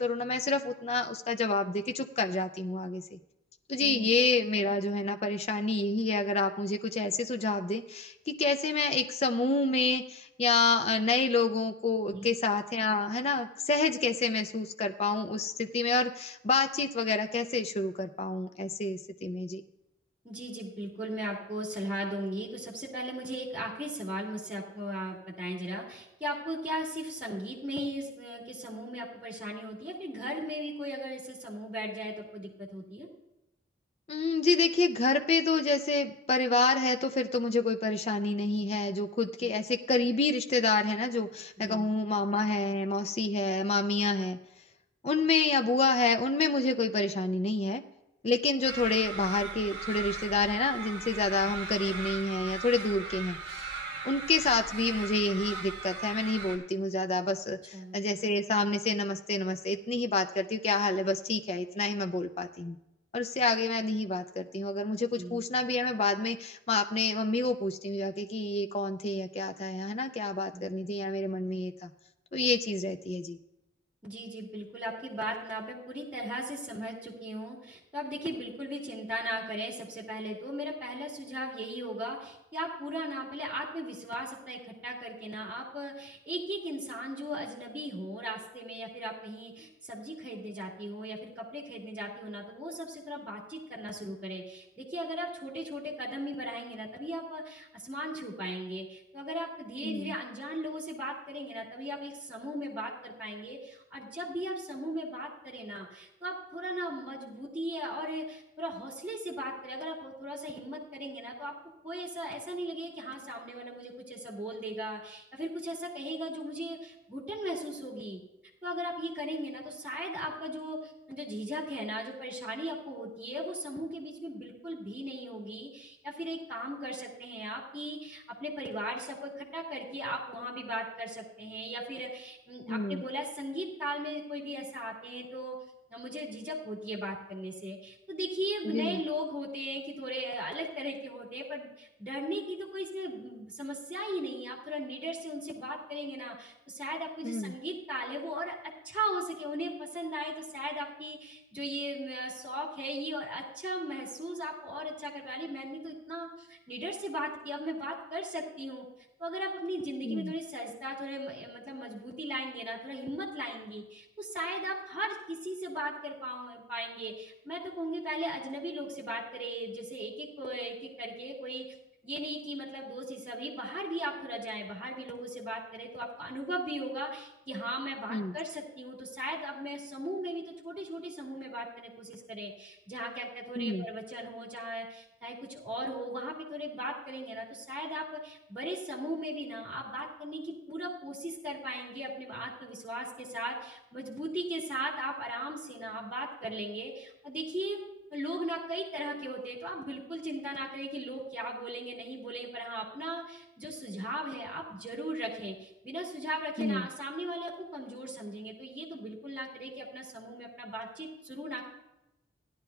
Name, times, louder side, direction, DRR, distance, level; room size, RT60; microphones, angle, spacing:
voice 1, 0.0-3.2 3.7-19.6 34.1-44.4 45.0-47.8 48.2-53.7 54.0-62.8 63.1-71.9 72.3-73.4 99.8-100.1 132.7-133.0 138.6-139.0 147.2-147.5 160.0-160.3 178.1-178.3 183.6-183.8 206.6-206.9, left 3 dB, 35° left, 8 dB, 0.5 m, -28 dB
voice 2, 3.8-4.1 12.1-12.3 20.2-33.1 39.4-39.6 41.6-41.9 57.7-58.0 65.2-65.4 70.5-70.7 74.0-111.6 111.8-118.2 118.6-135.6 135.9-158.8 159.2-171.7 172.0-197.8 198.1-211.6, equal, 10° right, -5 dB, 2.4 m, -38 dB
sound 1, 48.6-56.6, right 4 dB, 30° right, 1.5 m, -38 dB
16.5 x 11.0 x 2.3 m, 0.90 s
head